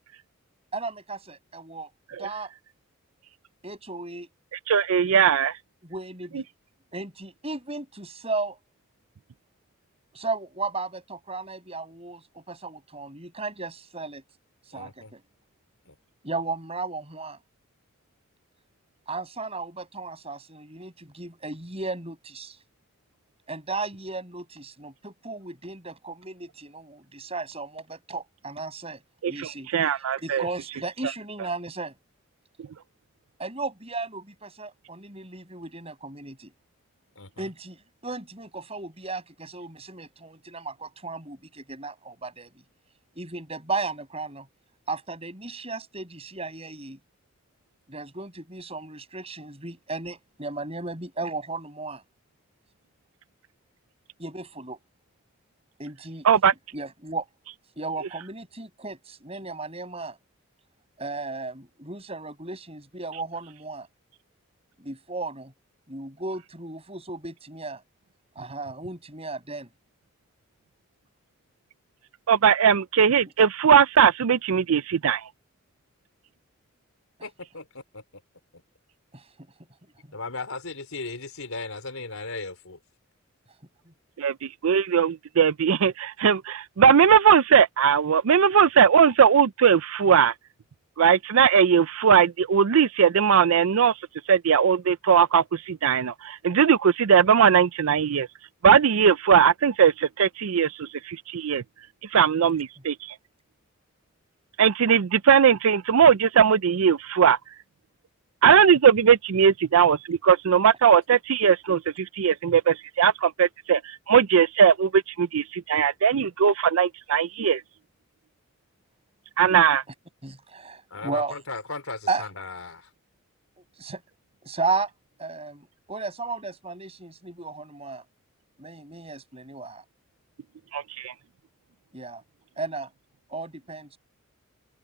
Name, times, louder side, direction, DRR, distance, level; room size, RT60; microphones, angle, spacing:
voice 1, 0.7-1.9 2.2-2.5 3.6-4.3 5.8-6.5 6.9-8.6 10.1-14.2 14.7-15.2 16.2-17.4 19.1-22.6 23.5-29.0 29.3-29.7 30.2-31.9 33.4-36.5 37.4-42.5 43.2-44.5 44.9-47.0 47.9-52.0 54.2-54.8 55.8-56.2 56.7-57.3 57.8-60.2 61.0-63.9 64.8-65.5 65.9-67.8 68.4-69.7 79.1-79.2 120.2-121.3 122.1-122.2 123.8-124.0 124.4-124.9 125.2-128.0 128.6-129.8 131.9-132.2 132.6-132.9 133.3-134.0, right 3 dB, 30° right, 8.0 m, -34 dB
voice 2, 4.7-5.5 29.2-30.4 56.2-56.5 72.3-75.2 84.2-90.3 91.0-93.9 94.3-98.3 98.6-101.6 102.1-103.0 104.6-107.4 108.4-117.6 119.4-119.8 130.7-131.1, right 7 dB, 85° right, 0.5 m, -19 dB
voice 3, 14.7-15.1 15.9-16.0 37.1-37.5 77.2-78.0 78.5-78.6 80.1-82.8 120.9-122.9, left 3 dB, 85° left, 4.6 m, -36 dB
open air
head